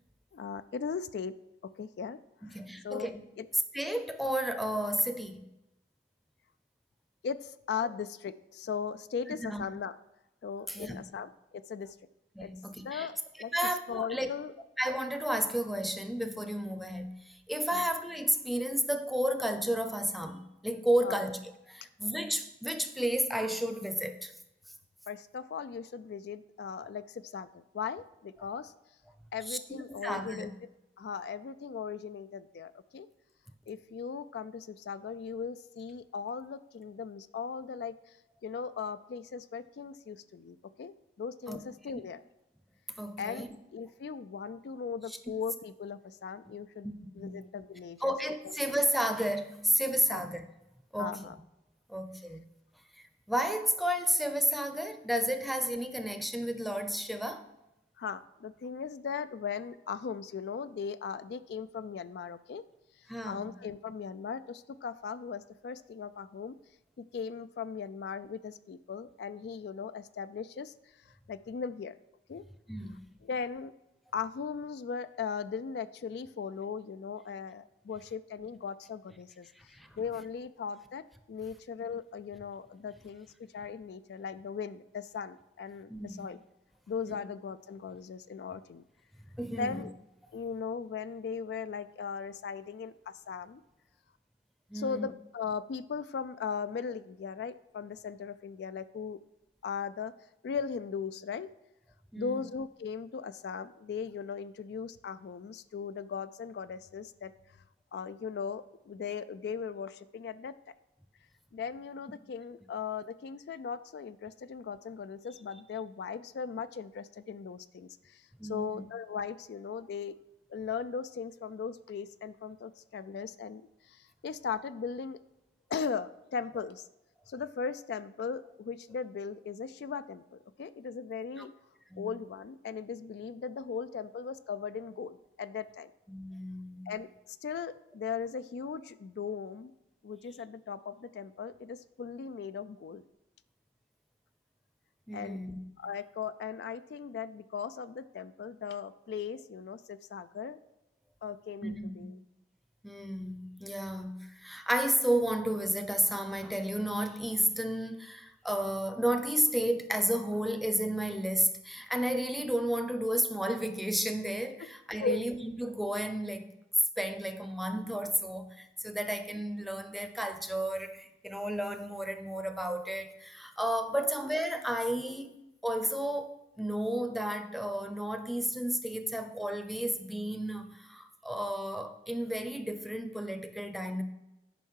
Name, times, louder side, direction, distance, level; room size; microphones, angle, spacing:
voice 1, 0.3-1.3 1.6-3.1 3.4-3.5 7.2-10.0 10.4-11.9 12.4-12.5 12.8-13.5 13.9-14.5 17.7-17.9 21.0-21.2 25.1-28.7 29.3-30.5 31.0-33.1 33.7-38.2 38.4-42.2 43.2-46.9 47.2-48.1 48.4-48.6 50.1-50.2 50.9-51.4 58.0-62.6 63.0-66.6 67.0-70.7 71.3-72.0 72.3-72.4 73.2-73.7 74.1-86.4 86.9-88.8 89.5-89.9 90.3-93.6 94.7-99.2 99.6-100.1 100.4-101.5 102.2-107.6 107.9-110.7 111.5-120.1 120.5-125.2 125.7-126.8 127.3-131.5 132.0-135.9 136.9-137.1 137.4-139.7 140.0-143.0 145.1-145.4 145.8-150.6 151.2-152.2 165.0-165.2 174.0-174.1, left 6 dB, 65° left, 0.3 m, -38 dB
voice 2, 2.4-3.2 3.7-5.4 9.4-9.6 10.7-11.0 12.4-13.1 13.5-14.3 14.8-21.4 21.7-24.3 29.5-30.5 41.5-41.6 43.0-43.5 46.8-47.4 48.0-50.4 50.9-51.2 51.9-52.4 53.3-57.5 63.1-63.5 72.7-73.0 79.7-79.9 85.9-86.2 87.1-87.2 89.3-89.8 94.7-95.1 102.1-102.4 118.4-118.8 131.4-131.5 131.9-132.1 136.1-136.9 145.1-145.6 151.6-152.1 152.8-166.5 167.0-175.3 175.6-184.0, equal, ahead, 0.6 m, -32 dB
9.2 x 5.5 x 4.6 m
head